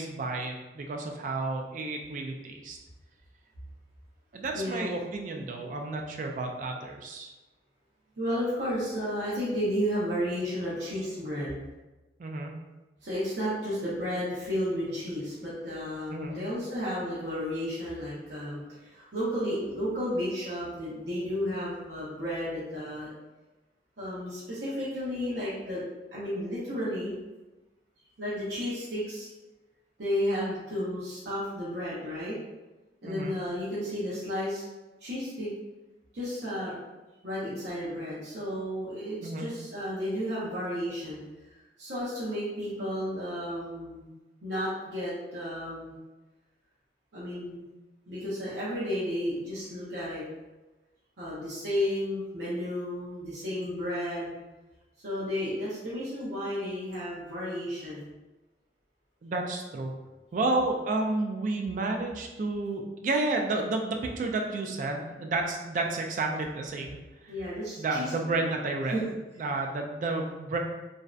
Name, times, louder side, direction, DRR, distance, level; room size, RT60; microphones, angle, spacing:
voice 1, 0.0-2.8 4.3-7.3 12.2-12.5 16.1-16.4 33.0-33.4 39.2-39.5 59.2-59.9 60.3-67.0 67.8-69.0 69.4-70.6, right 2 dB, 45° right, 2 dB, 0.3 m, -31 dB
voice 2, 4.5-4.9 8.2-11.6 13.0-23.1 24.0-25.8 26.1-27.1 28.2-29.3 30.0-32.4 33.0-34.6 35.0-35.5 36.1-36.7 37.2-41.2 41.8-44.1 44.4-45.9 47.1-47.6 48.1-50.2 51.2-54.3 55.0-58.1 67.3-68.4 68.9-69.0, equal, 70° right, -10 dB, 0.7 m, -32 dB
2.6 x 2.1 x 2.3 m, 1.1 s
head